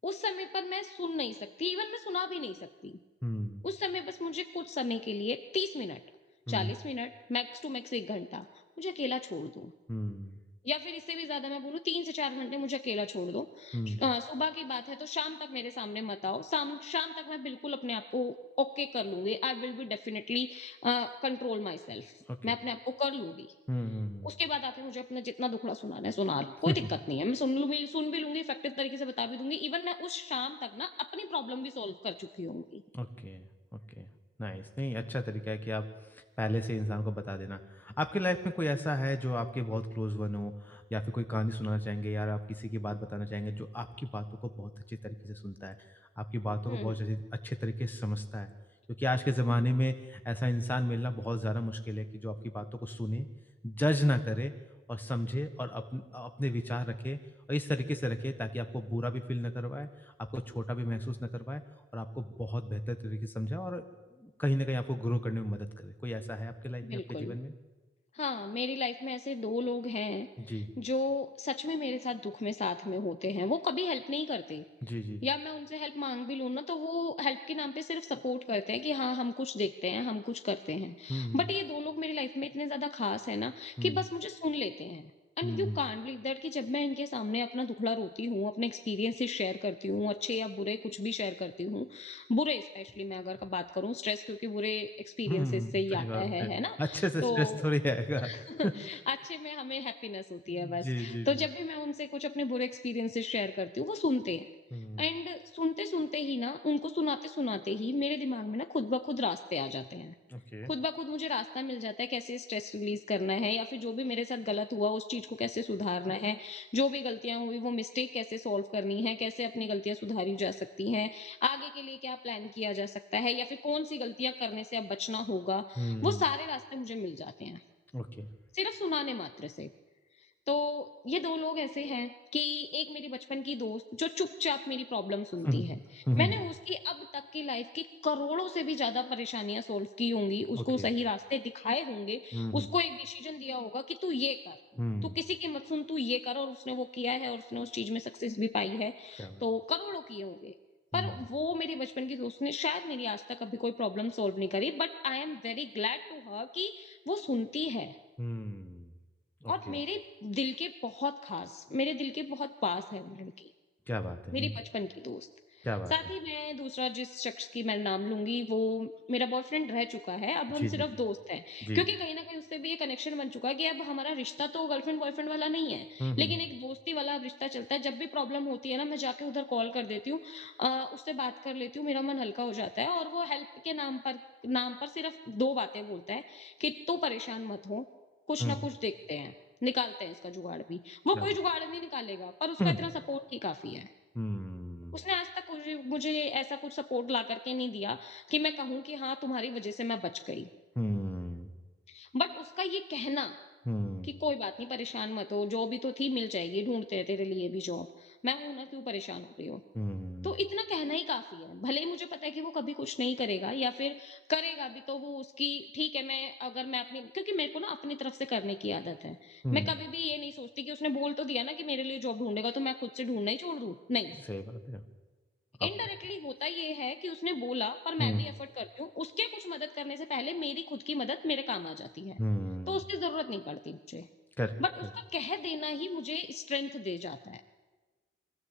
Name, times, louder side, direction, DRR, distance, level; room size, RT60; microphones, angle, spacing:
voice 1, 0.0-3.0 3.6-6.0 6.5-8.5 8.8-9.7 10.6-23.5 24.2-32.8 46.7-47.0 66.8-67.4 68.1-74.6 75.2-85.1 85.4-97.6 98.2-104.5 104.7-110.1 110.7-127.6 128.5-129.7 130.2-135.7 136.2-144.6 145.0-150.5 150.9-158.0 159.5-163.5 164.3-187.9 188.3-189.3 189.6-193.9 194.9-200.5 201.9-203.4 204.0-209.6 210.2-224.1 225.6-232.2 232.7-234.1 234.6-237.4, left 4 dB, 35° left, 9 dB, 0.6 m, -34 dB
voice 2, 3.2-3.6 6.5-6.7 9.9-10.4 13.7-14.0 22.3-22.5 23.7-24.3 26.7-26.8 32.9-34.1 34.4-45.8 46.2-48.5 49.0-53.3 53.6-54.5 54.9-57.2 57.5-59.9 60.3-61.6 61.9-63.8 64.1-67.5 70.4-70.7 74.8-75.2 81.1-81.4 83.8-84.0 85.4-85.8 95.3-96.5 96.8-98.3 98.6-98.7 100.5-101.3 104.7-105.0 110.3-110.7 125.8-126.2 127.9-128.3 135.4-135.7 136.1-136.4 140.5-140.9 142.3-142.7 144.8-145.2 149.2-149.4 150.9-151.2 158.2-158.9 159.4-159.8 163.9-164.5 165.6-165.9 170.5-170.8 171.6-171.8 176.0-176.3 188.4-188.6 191.1-191.3 192.6-192.8 194.1-195.0 200.8-201.5 203.7-204.1 209.7-210.3 219.4-219.7 224.3-224.8 225.6-225.7 228.0-228.2 232.2-232.8 234.4-234.6, equal, 10° left, 6 dB, 1.3 m, -33 dB
23.0 x 15.5 x 8.2 m, 1.3 s
head